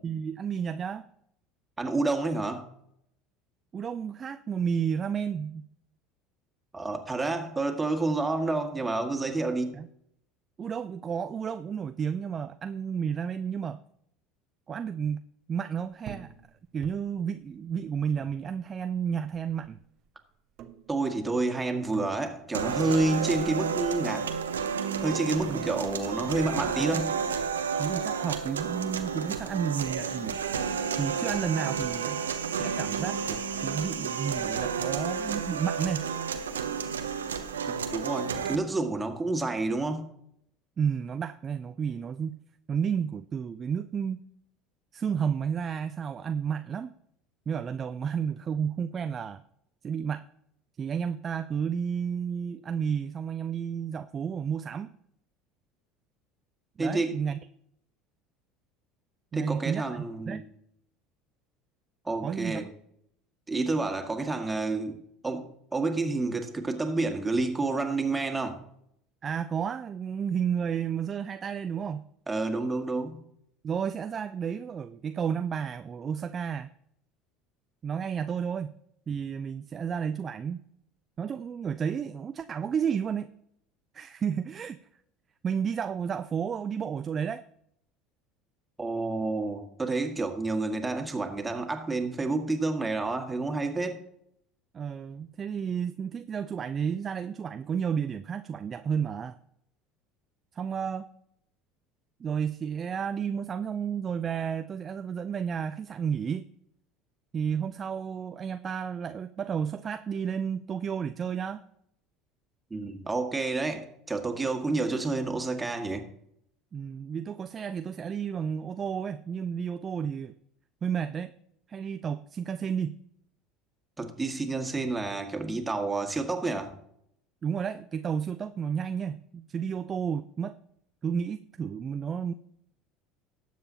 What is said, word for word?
Thì ăn mì Nhật nhá. Ăn udon đấy hả? Udon khác, một mì ramen. Ờ, thật á, tôi tôi không rõ lắm đâu, nhưng mà ông cứ giới thiệu đi. Đấy. Udon cũng có, udon cũng nổi tiếng, nhưng mà ăn mì ramen, nhưng mà có ăn được mặn không, hay kiểu như vị vị của mình là mình ăn hay ăn nhạt hay ăn mặn? Tôi thì tôi hay ăn vừa ấy, kiểu nó hơi trên cái mức ngạt, hơi trên cái mức kiểu nó hơi mặn mặn tí thôi. Nếu mà chắc hợp thì cũng cũng chắc ăn được mì Nhật thì thì chưa ăn lần nào thì sẽ cảm giác cái vị mì Nhật có bị mặn này. Đúng rồi, cái nước dùng của nó cũng dày đúng không? Ừ, nó đặc này, nó vì nó nó ninh của từ cái nước xương hầm hay ra hay sao, ăn mặn lắm. Nhưng mà lần đầu mà ăn không không quen là sẽ bị mặn. Thì anh em ta cứ đi ăn mì xong anh em đi dạo phố và mua sắm. Thế Đấy thì thì ngày thế có ngày thứ cái nhất là thằng đấy. Có ok. gì sao? Ý tôi bảo là có cái thằng ờ, ông ông biết cái hình cái, cái, cái tấm biển Glico Running Man không? À có, hình người mà giơ hai tay lên đúng không? Ờ đúng đúng đúng. Rồi sẽ ra đấy ở cái cầu Nam Bà của Osaka, nó ngay nhà tôi thôi. Thì mình sẽ ra đấy chụp ảnh. Nói chung ở đấy cũng chả có cái gì luôn đấy. Mình đi dạo dạo phố đi bộ ở chỗ đấy đấy. Ồ, tôi thấy kiểu nhiều người người ta đã chụp ảnh, người ta đã up lên Facebook, TikTok này đó, thấy cũng hay phết. ờ, Thế thì thích ra chụp ảnh đấy, ra đấy cũng chụp ảnh, có nhiều địa điểm khác chụp ảnh đẹp hơn mà. Xong ờ, rồi sẽ đi mua sắm xong rồi về, tôi sẽ dẫn về nhà khách sạn nghỉ. Thì hôm sau anh em ta lại bắt đầu xuất phát đi lên Tokyo để chơi nhá. Ừ, ok đấy. Kiểu Tokyo cũng nhiều chỗ chơi hơn Osaka nhỉ? Ừ, vì tôi có xe thì tôi sẽ đi bằng ô tô ấy, nhưng đi ô tô thì hơi mệt đấy, hay đi tàu Shinkansen đi. Tôi đi Shinkansen là kiểu đi tàu ờ, siêu tốc ấy à? Đúng rồi đấy, cái tàu siêu tốc nó nhanh nhé, chứ đi ô tô mất. Cứ nghĩ thử mà nó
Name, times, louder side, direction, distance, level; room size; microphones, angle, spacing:
voice 1, 0.0-1.0 3.7-5.7 9.7-9.9 10.6-13.8 14.7-15.2 15.5-16.3 16.7-19.8 25.5-25.7 26.8-27.0 27.8-30.4 31.0-32.2 32.5-36.1 40.8-42.4 42.7-44.2 44.9-46.9 47.5-49.4 49.8-50.2 50.8-54.9 56.8-57.4 59.3-60.4 62.2-62.7 69.2-72.1 73.6-76.7 77.8-78.7 79.1-80.6 81.2-83.3 83.9-84.8 85.4-87.4 94.7-99.4 100.5-101.1 102.2-106.4 107.3-111.6 116.7-120.3 120.8-121.3 121.7-123.0 127.4-130.6 131.0-132.3, right 7 dB, 35° right, 0.4 m, -32 dB
voice 2, 1.8-2.7 6.7-9.7 20.9-24.3 25.0-27.2 37.7-40.1 56.8-57.2 59.3-60.5 62.1-62.7 63.5-68.6 72.3-73.2 88.8-94.0 112.7-116.1 124.0-126.7, right 3 dB, 15° right, 1.9 m, -29 dB
sound 1, 16.0-18.9 19.2-20.1 20.5-21.4 21.7-23.0 23.3-25.7, right 8 dB, 50° right, 0.9 m, -46 dB
sound 2, 22.5-38.5, right 6 dB, 80° right, 0.8 m, -31 dB
19.5 x 7.6 x 2.9 m
figure-of-eight pair, 70°, 0 cm